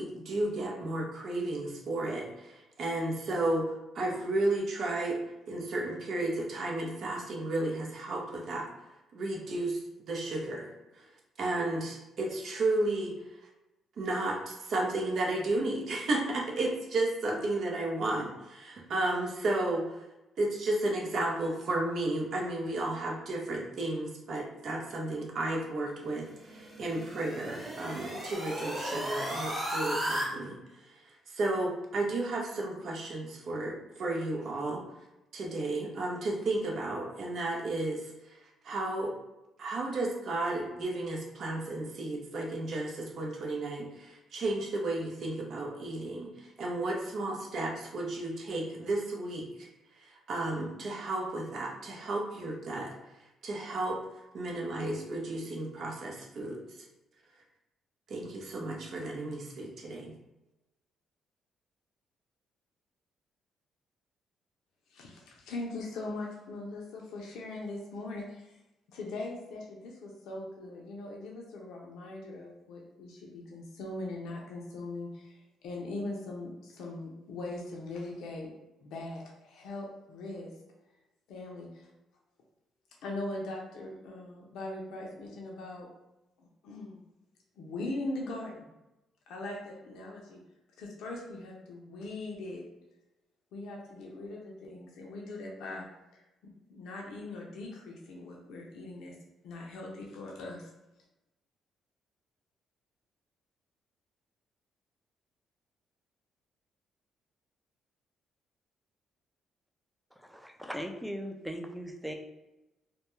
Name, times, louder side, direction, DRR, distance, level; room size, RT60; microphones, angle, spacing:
voice 1, 0.0-5.2 5.5-8.7 9.1-9.8 10.1-11.1 11.4-13.1 13.4-13.5 14.0-20.0 20.4-30.6 30.9-34.8 35.3-38.4 38.6-39.2 39.6-49.7 50.0-52.9 53.4-54.0 54.3-56.8 58.1-60.1, right 2 dB, 65° right, 0 dB, 0.6 m, -33 dB
sound 1, 26.3-30.3, right 1 dB, 25° right, 0.9 m, -35 dB
voice 2, 64.9-68.6 68.9-78.5 78.8-80.5 81.3-81.9 83.0-85.9 86.4-87.0 87.6-88.7 89.3-90.4 90.8-92.6 93.5-95.9 96.1-99.1 99.4-100.7, left 2 dB, 80° left, -1 dB, 0.5 m, -40 dB
voice 3, 110.1-112.1, equal, ahead, 3 dB, 0.4 m, -39 dB
2.2 x 2.2 x 3.0 m, 0.98 s
supercardioid pair, 70°, 0 cm